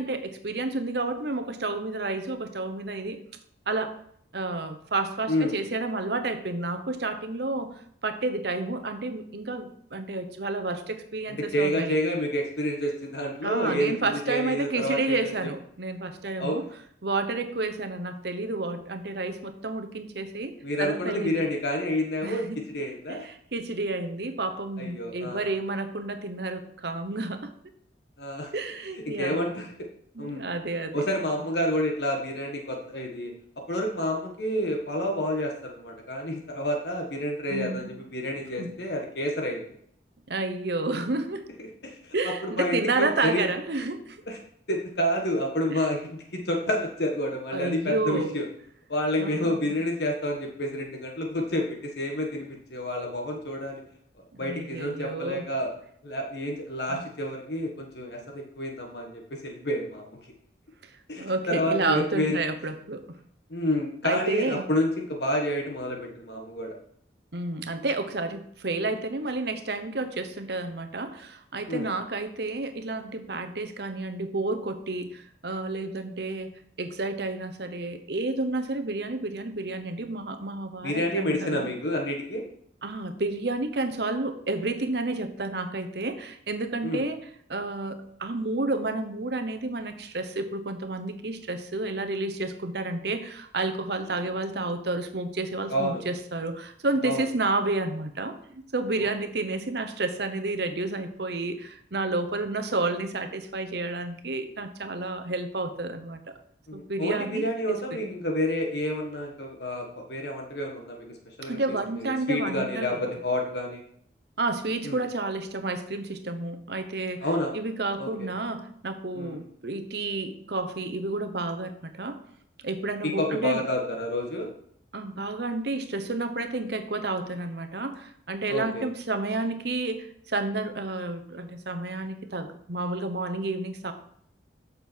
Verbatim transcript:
అంటే ఎక్స్‌పీరియన్స్ ఉంది కాబట్టి మేము ఒక స్టవ్ మీద రైస్, ఒక స్టవ్ మీద ఇది అలా ఆహ్, ఫాస్ట్ ఫాస్ట్‌గా హ్మ్. చేసేయడం అలవాటయిపోయింది. నాకు స్టార్టింగ్‌లో పట్టేది టైము. అంటే ఇంకా అంటే చాలా వర్స్ట్ అంటే ఎక్స్‌పీరియన్సెసే చేయగా ఉన్నాయి. చేయగా మీకు ఎక్స్‌పీరియన్స్ వచ్చిన ఆ! దాంట్లో ఏది నేను ఫస్ట్ టైమ్ పూర్తిగా అయితే ఏదో కిచిడీ చేశాను. తర్వాతేంటంటే నేను ఫస్ట్ టైము అవు వాటర్ ఎక్కువేశాను. నాకు తెలీదు వాట్ అంటే రైస్ మొత్తం ఉడికించేసి నాకు మీరనుకున్నది తెలీదు. బిర్యానీ కానీ అయిందేమో కిచిడీ అయిందా? కిచిడీ అయింది. పాపం అయ్యో! ఆ! ఎవ్వరు ఏమనకుండా తిన్నారు కామ్‌గా. ఆ! యాహ్! ఇంకేమంటారు? హ్మ్. అదే. అదే. ఒకసారి మా అమ్మగారు గూడా ఇట్లా బిర్యానీ కొత్త ఇది అప్పటి వరకు మా అమ్మకి పలావ్ బాగా చేస్తారనమాట. కానీ తర్వాత బిర్యానీ ట్రై హ్మ్. చేద్దాం అని చెప్పి బిర్యానీ చేస్తే అది కేసరయింది. అయ్యో! అప్పుడు అంటే మా ఇంటికి తిన్నారా? గరీబ్ తాగారా? కాదు. అప్పుడు మా ఇంటికి చుట్టాలొచ్చారు గూడా మళ్ళీ అది అయ్యో! పెద్ద విషయం. వాళ్ళకి మేము ఆహా! బిర్యానీ చేస్తామని చెప్పేసి రెండు గంటలు కూర్చోబెట్టి సేమియా తినిపిచ్చి వాళ్ళ మొహం చూడాలి. బయటికి నిజం అయ్యయ్యో! చెప్పలేక లా ఏం చే లాస్ట్ చివరికి కొంచెం ఎసరు ఎక్కువైందమ్మా అని చెప్పేసి ఎళ్ళిపోయారు మా అమ్మకి. ఓకే. తర్వాత ఇలా మె మె అవుతుంటాయి అప్పుడప్పుడు. హ్మ్. కానీ అయితే అప్పటి నుంచి ఇంక బాగా చేయడం మొదలుపెట్టింది మా అమ్మ గూడా. హ్మ్. అంతే ఒకసారి ఫెయిల్ అయితేనే మళ్ళీ నెక్స్ట్ టైమ్‌కి వచ్చేస్తుంటదనమాట. అయితే హ్మ్. నాకైతే ఇలాంటి బ్యాడ్ డేస్ కానియండి, బోర్ కొట్టి ఆహ్, లేదంటే ఎక్సైట్ అయినా సరే, ఏదున్నా సరే బిర్యానీ, బిర్యానీ, బిర్యానీ అండి. మా మా వారైతే బిర్యానీయే మెడిసినా అంటారు మీకు అన్నిటికి? ఆ! బిర్యానీ క్యాన్ సాల్వ్ ఎవ్రీథింగ్ అనే చెప్తా నాకైతే. ఎందుకంటే హ్మ్. ఆహ్, ఆ మూడ్ మన మూడ్ అనేది మనకి స్ట్రెస్ ఇప్పుడు కొంతమందికి స్ట్రెస్ ఎలా రిలీజ్ చేసుకుంటారంటే, ఆల్కహాల్ తాగేవాళ్ళు తాగుతారు, స్మోక్ చేసేవాళ్ళు స్మోక్ అవును. చేస్తారు. సో, దిస్ అవును. ఈస్ నా వే అనమాట. So, biryani okay. తినేసి నా స్ట్రెస్ అనేది రెడ్యూస్ అయిపోయి, నా లోపలున్న సోల్‌ని సాటిస్ఫై చేయడానికి నాకు చాలా హెల్ప్ అవుతదనమాట. సో, హ్మ్. ఓన్లీ బిర్యానీ బిర్యానీ ఈస్ ఉందా? వెరీ మీకింకా వేరే ఏమన్నా ఇంకా ఆహ్, కొ వేరే వంటకం ఏమన్నా ఉందా మీకు స్పెషల్‌గా అంటే వంట చేసింది? అంటే స్వీట్ గాని, వంట లేపోతే హాట్ గాని? ఆ! స్వీట్స్ హ్మ్. కూడా చాలా ఇష్టం. ఐస్ క్రీమ్స్ ఇష్టము. అయితే అవునా? ఇవి ఓకే. కాకుండా నాకు హ్మ్. ఈ టీ, కాఫీ ఇవి గూడా బాగా అనమాట. ఎప్పుడైనా టీ, బో కాఫీ అంటే బాగా తాగుతారా రోజు? ఆ! బాగా అంటే ఈ స్ట్రెస్ ఉన్నప్పుడైతే ఇంకా ఎక్కువ తాగుతాననమాట. అంటే ఎలా ఓకే. అంటే సమయానికి సందర్ ఆహ్, అంటే సమయానికి తగ్ మామూలుగా మార్నింగ్, ఈవినింగ్స్ తా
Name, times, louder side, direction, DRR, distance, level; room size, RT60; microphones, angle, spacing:
voice 1, 0.0-3.2 3.7-3.9 4.3-12.0 13.4-16.6 17.0-21.3 22.2-22.6 23.1-27.5 28.5-29.5 30.1-31.1 37.5-37.9 38.6-38.7 40.3-41.4 42.1-44.2 45.7-45.8 47.5-48.3 49.2-49.7 54.4-55.5 56.9-57.0 60.8-63.2 64.0-64.6 67.3-76.5 76.8-81.7 82.8-87.2 87.5-106.3 106.7-108.1 111.4-113.0 114.4-117.3 117.5-122.2 122.6-123.6 124.9-133.9, right 2 dB, 60° right, 9 dB, 0.9 m, -30 dB
voice 2, 5.3-5.6 11.3-15.3 16.4-16.6 20.6-22.5 22.7-23.3 24.8-25.5 28.2-28.5 29.0-29.7 30.2-30.5 30.9-33.3 33.7-39.7 41.8-43.4 44.3-44.4 44.7-48.5 48.9-53.8 54.4-55.7 56.0-60.2 61.1-62.4 63.5-66.8 71.7-71.9 80.8-82.4 86.8-87.1 95.7-96.0 97.0-97.2 99.0-99.1 106.7-113.8 114.8-115.0 117.2-117.5 118.0-118.3 119.1-119.4 123.0-124.5 128.5-128.8, equal, 65° left, 1 dB, 1.4 m, -29 dB
8.3 x 6.7 x 4.5 m, 0.65 s
head